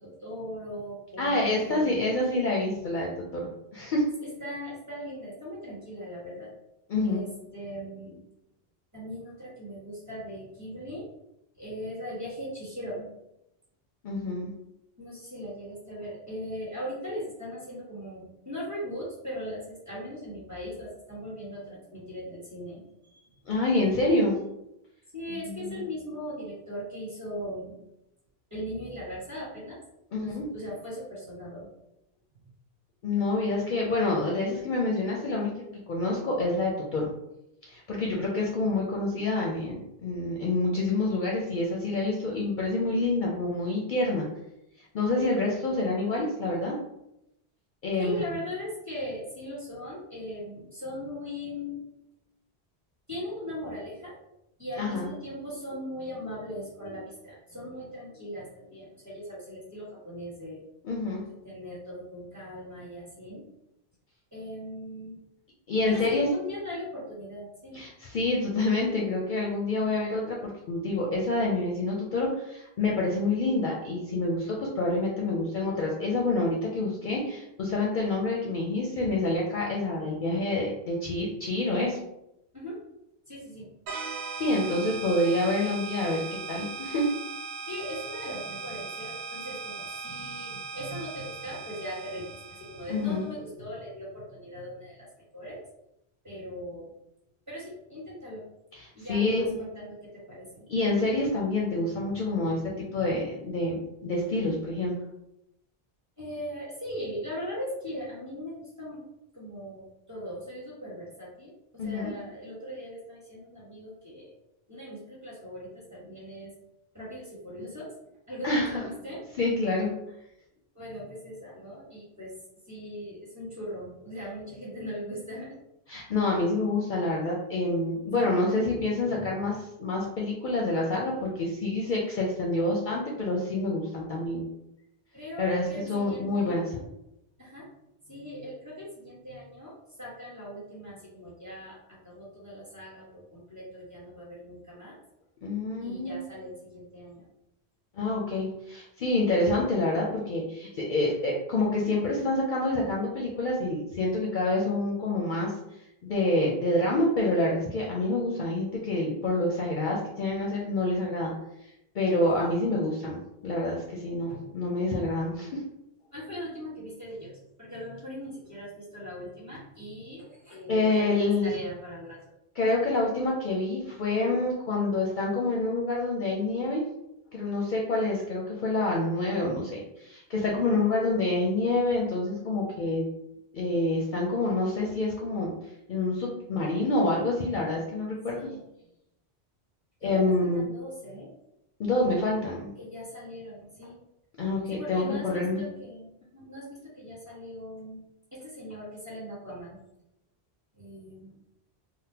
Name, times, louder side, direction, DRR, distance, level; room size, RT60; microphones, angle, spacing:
voice 1, 0.0-2.0 4.4-6.5 7.0-8.2 8.9-11.1 11.6-13.1 15.0-22.8 23.1-23.4 23.7-24.2 25.1-27.8 28.5-29.8 30.1-31.7 48.0-51.8 53.1-54.2 54.6-60.6 61.4-63.4 64.3-65.2 65.8-67.8 82.5-82.8 83.3-83.7 87.7-95.1 95.3-95.6 96.2-96.9 97.5-98.4 98.9-100.7 101.1-101.3 101.9-102.2 102.5-103.1 106.2-109.0 109.3-114.3 114.7-116.5 116.9-117.9 118.3-119.2 120.7-122.3 122.7-125.6 128.1-129.4 135.1-136.9 137.4-137.7 138.1-145.0 145.8-147.3 162.3-162.7 164.3-164.4 166.1-172.3 180.6-180.7 188.3-188.6 190.0-191.3 192.8-194.0 194.7-198.0 198.3-199.8 200.7-201.4, equal, 15° right, -7 dB, 1.2 m, -39 dB
voice 2, 1.2-4.0 6.9-7.2 14.0-14.5 23.5-24.4 25.3-25.8 30.1-30.5 33.0-37.1 37.7-44.3 44.9-46.7 47.8-48.2 54.8-55.1 60.8-61.2 65.7-66.3 67.7-82.0 83.9-84.0 84.4-86.2 86.5-87.1 92.9-93.3 98.7-99.6 100.7-102.6 102.9-104.9 111.8-112.1 118.4-118.7 119.4-119.9 125.9-134.4 135.4-136.7 145.4-146.2 148.0-155.5 156.0-161.3 161.9-165.5 170.7-171.5 172.6-176.8 177.3-183.1 183.5-185.5 185.9-188.4 190.0-190.7 191.8-192.7 194.4-195.6, left 2 dB, 60° left, -2 dB, 0.6 m, -27 dB
sound 1, 83.9-93.3, right 5 dB, 85° right, 0.9 m, -39 dB
3.6 x 2.0 x 2.7 m, 0.84 s
omnidirectional pair, 1.1 m